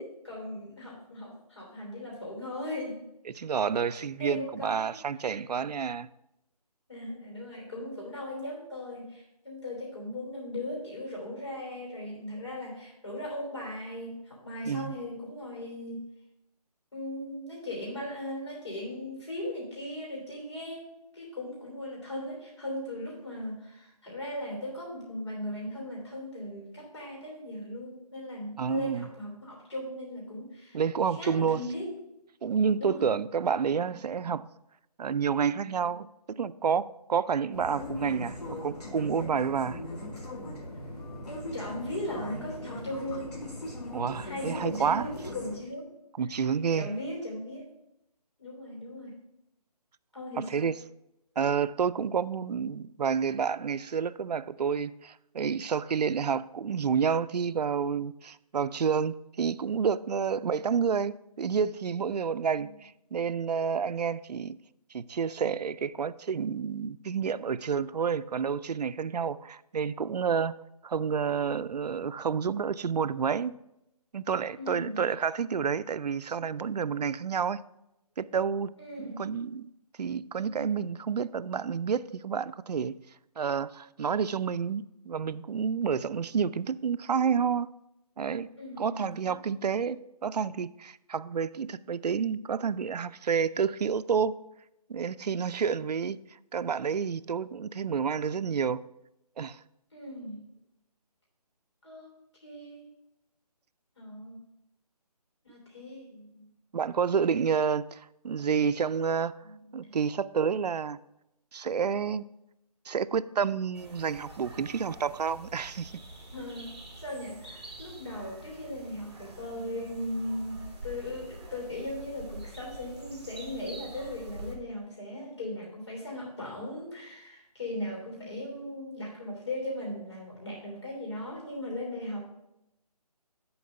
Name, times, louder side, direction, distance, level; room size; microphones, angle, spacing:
voice 1, 0.0-3.0 4.2-4.9 6.9-16.0 16.9-30.8 31.2-31.8 32.8-33.1 41.3-43.3 44.2-45.9 46.7-47.7 48.4-49.2 50.1-50.7 62.6-62.7 74.5-75.0 78.8-79.2 88.6-89.5 99.9-100.4 101.8-102.1 102.4-102.9 104.0-104.4 105.4-106.5 109.4-110.0 116.3-116.7 117.0-120.6 120.8-132.2, left 1 dB, 45° left, 3.1 m, -38 dB
voice 2, 3.4-6.1 14.6-15.0 28.6-29.1 30.7-31.6 32.4-34.5 35.0-39.8 43.9-45.1 46.2-46.9 50.4-50.8 51.4-64.6 64.9-70.5 70.8-73.5 74.1-77.6 78.2-78.7 79.0-79.7 80.0-82.9 83.4-87.7 88.2-88.5 88.8-94.4 94.9-96.2 96.5-98.8 99.4-99.6 106.7-109.3 109.7-111.0 111.5-112.2 112.9-115.9, right 6 dB, 85° right, 0.4 m, -29 dB
sound 1, 37.5-45.6, left 1 dB, 75° left, 2.2 m, -40 dB
sound 2, 113.7-124.6, right 1 dB, 40° right, 1.4 m, -46 dB
7.1 x 4.3 x 6.4 m
hypercardioid pair, 180°, 20 cm